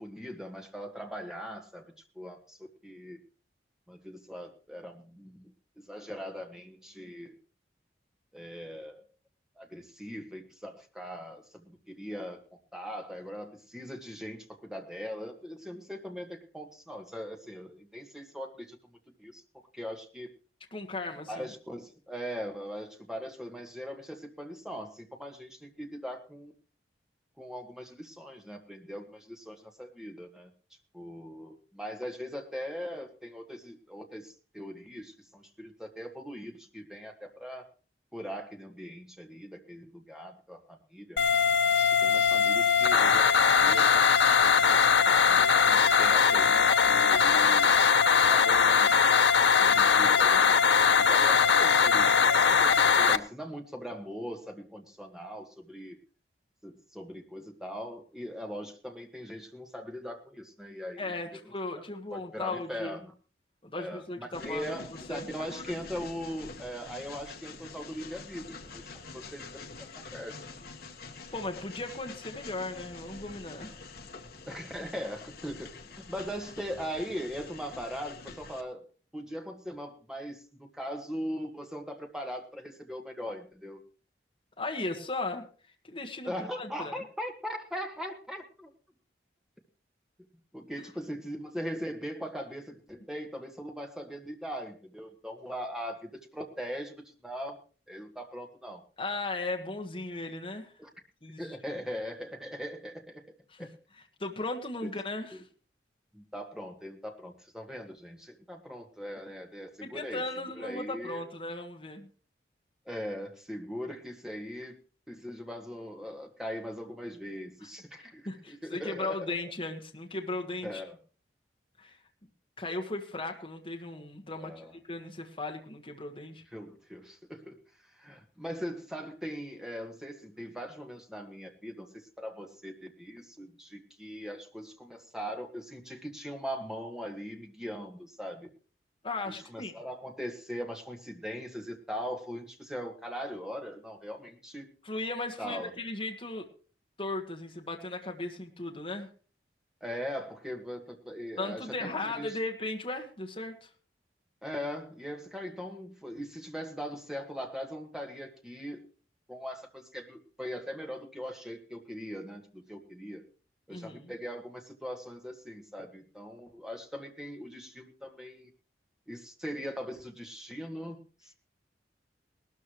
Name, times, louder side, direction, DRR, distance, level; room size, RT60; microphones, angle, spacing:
voice 1, 0.0-3.2 3.9-5.5 5.9-7.3 8.3-9.0 9.6-12.4 12.7-18.8 19.2-19.4 19.7-20.3 21.3-26.5 27.4-30.5 30.9-37.7 38.1-41.2 41.9-44.2 44.4-47.7 48.1-49.0 49.6-56.0 56.6-61.1 62.1-63.1 63.8-69.5 69.8-70.5 74.5-78.9 79.1-83.8 86.2-88.7 90.5-97.6 97.9-98.8 100.8-100.9 101.4-103.7 105.3-105.4 106.1-110.2 110.5-111.2 112.8-114.7 115.1-119.3 120.6-120.9 124.3-124.7 126.5-127.6 127.9-138.5 139.2-144.7 145.4-145.7 149.8-152.4 154.4-158.8 159.3-163.2 163.7-168.5 169.1-171.3, equal, 5° right, 3 dB, 1.7 m, -40 dB
voice 2, 20.7-21.4 61.0-62.9 63.6-64.7 65.1-65.8 71.3-73.7 84.6-85.5 85.8-87.0 90.8-90.9 99.0-100.7 101.2-101.4 103.5-103.7 104.2-105.5 109.8-112.1 118.0-120.8 121.8-122.0 122.6-124.5 124.8-126.4 139.0-139.7 144.8-146.5 147.0-149.1 151.4-153.7 163.7-164.1, left 2 dB, 30° left, 3 dB, 1.5 m, -37 dB
sound 1, 41.2-53.2, left 6 dB, 85° left, 0.8 m, -21 dB
Train, 64.3-78.6, left 4 dB, 55° left, 1.5 m, -46 dB
19.5 x 13.0 x 3.1 m, 0.38 s
head